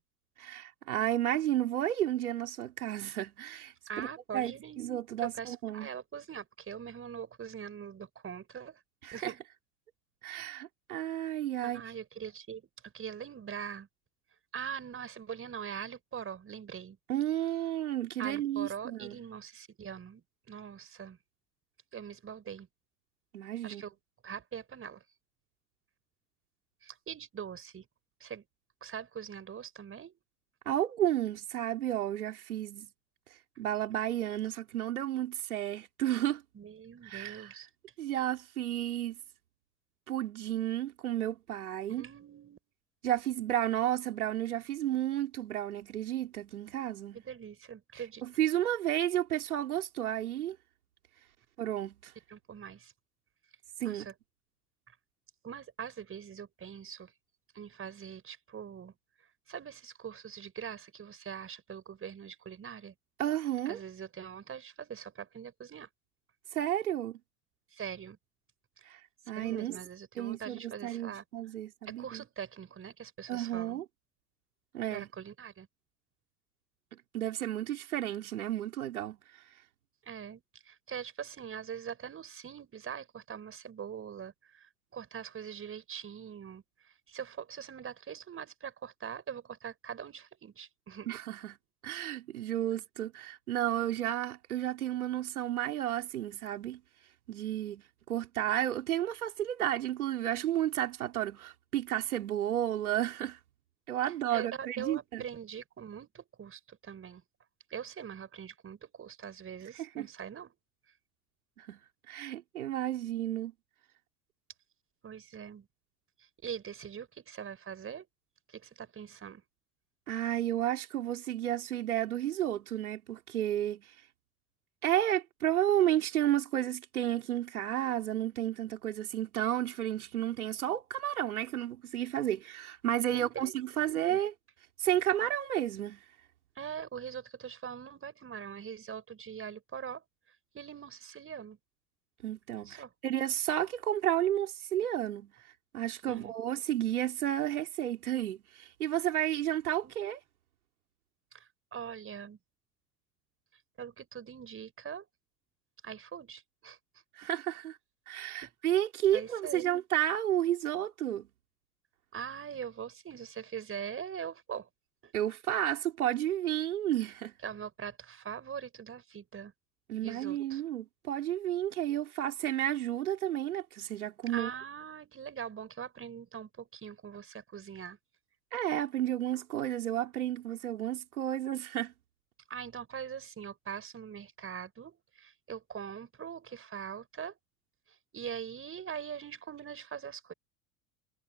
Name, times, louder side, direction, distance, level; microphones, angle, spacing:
voice 1, 0.4-4.1 4.3-5.9 9.0-9.3 10.2-11.8 17.1-19.2 23.3-23.9 30.7-32.9 33.6-36.4 37.0-37.5 38.0-39.2 40.1-42.0 43.0-47.2 48.2-50.6 51.6-52.1 53.8-54.1 63.2-63.8 66.5-67.2 68.9-69.0 69.3-69.8 70.2-72.2 73.3-73.8 74.7-75.1 77.1-79.4 91.1-91.6 91.8-96.8 97.3-103.4 103.9-105.2 109.7-110.1 111.6-111.8 112.1-113.5 120.1-123.9 124.8-134.3 134.8-136.0 142.2-145.3 145.7-150.2 157.1-157.8 158.1-161.3 165.1-167.3 169.9-174.5 178.5-181.9, right 12 dB, 75° right, 4.1 m, -32 dB
voice 2, 3.9-4.9 5.2-8.8 9.1-9.4 10.4-10.5 11.6-13.9 14.5-17.0 18.2-21.2 21.9-22.7 23.6-23.9 24.2-25.0 26.8-27.9 28.2-28.4 28.8-30.1 36.5-37.7 42.0-42.6 47.1-48.2 52.3-52.9 53.8-54.1 55.4-57.1 57.5-58.9 59.5-62.9 63.6-65.9 67.7-68.2 69.3-71.2 71.9-73.8 74.9-75.7 80.0-86.6 87.1-91.1 104.3-107.2 107.7-110.5 115.0-115.7 116.4-118.1 118.5-119.4 133.1-134.2 136.6-140.0 140.5-141.6 142.7-142.9 146.0-146.3 149.8-149.9 151.3-152.4 153.8-155.0 155.8-156.8 157.2-157.3 158.4-158.5 159.1-159.7 162.1-164.7 165.0-165.1 167.4-169.5 170.0-170.6 174.3-178.0 182.5-187.4 188.1-190.3, right 8 dB, 30° right, 6.3 m, -42 dB
hypercardioid pair, 80°, 43 cm